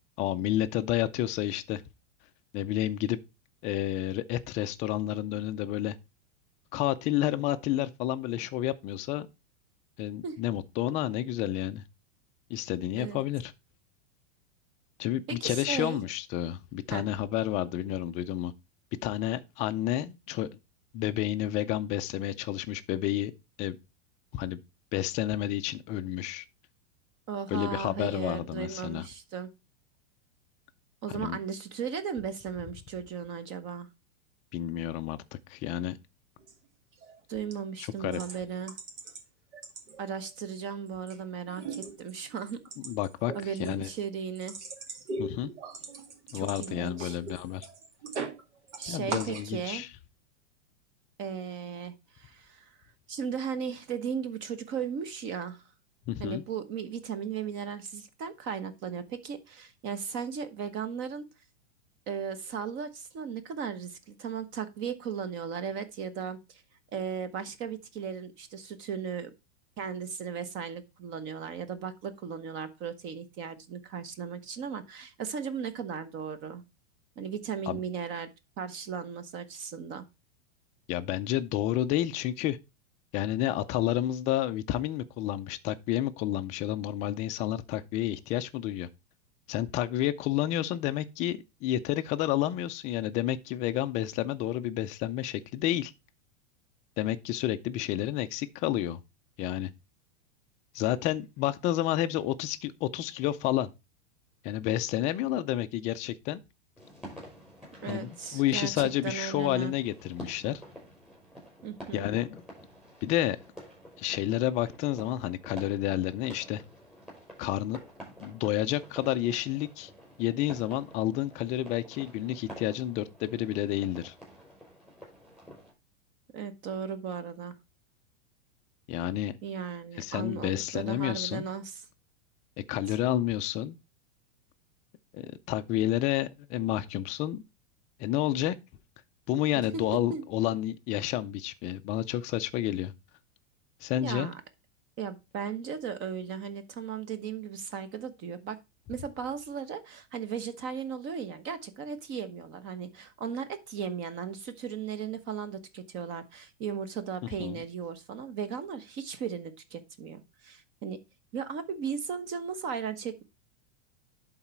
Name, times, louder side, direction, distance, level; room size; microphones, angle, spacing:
voice 1, 0.2-1.8 2.5-3.2 3.6-6.0 6.7-9.3 10.0-11.8 12.5-13.5 15.0-18.5 19.0-20.5 20.9-23.3 23.6-23.8 24.3-24.6 24.9-26.4 27.5-29.1 31.2-31.4 34.5-35.2 35.5-36.0 37.8-38.2 42.8-43.3 43.6-43.9 45.2-45.5 46.3-47.7 48.9-49.9 56.1-56.4 77.7-77.8 80.9-82.6 83.1-88.9 89.5-95.9 97.0-99.0 99.4-99.7 100.7-103.7 104.4-106.4 107.8-110.6 111.9-112.4 113.0-113.4 114.0-116.6 117.4-117.8 118.2-119.9 120.2-124.1 128.9-129.4 130.0-131.5 132.7-133.8 135.1-137.4 138.0-138.6 139.3-142.9 143.8-144.3 157.4-157.6, left 13 dB, 20° left, 0.4 m, -30 dB
voice 2, 15.3-16.0 16.9-17.0 27.3-29.5 31.0-33.9 37.3-38.7 40.0-42.6 43.3-44.5 46.3-47.2 48.8-49.8 51.2-52.7 53.1-55.6 56.2-61.3 62.1-66.6 66.9-69.3 69.8-76.6 77.2-78.3 78.6-80.0 107.8-108.7 109.0-109.7 111.6-112.1 126.3-127.6 129.4-131.8 139.7-139.8 140.1-140.2 143.9-144.4 145.0-148.6 148.9-161.0 161.3-163.2, right 7 dB, 30° right, 1.1 m, -36 dB
sound 1, 36.4-36.5 36.9-37.2 37.5-37.6 38.1-39.2 39.5-40.3 40.7-41.2 41.5-48.4 48.7-49.5, right 4 dB, 70° right, 2.1 m, -40 dB
sound 2, 106.8-125.7, equal, ahead, 5.6 m, -49 dB
11.0 x 4.1 x 4.4 m
supercardioid pair, 150°, 36 cm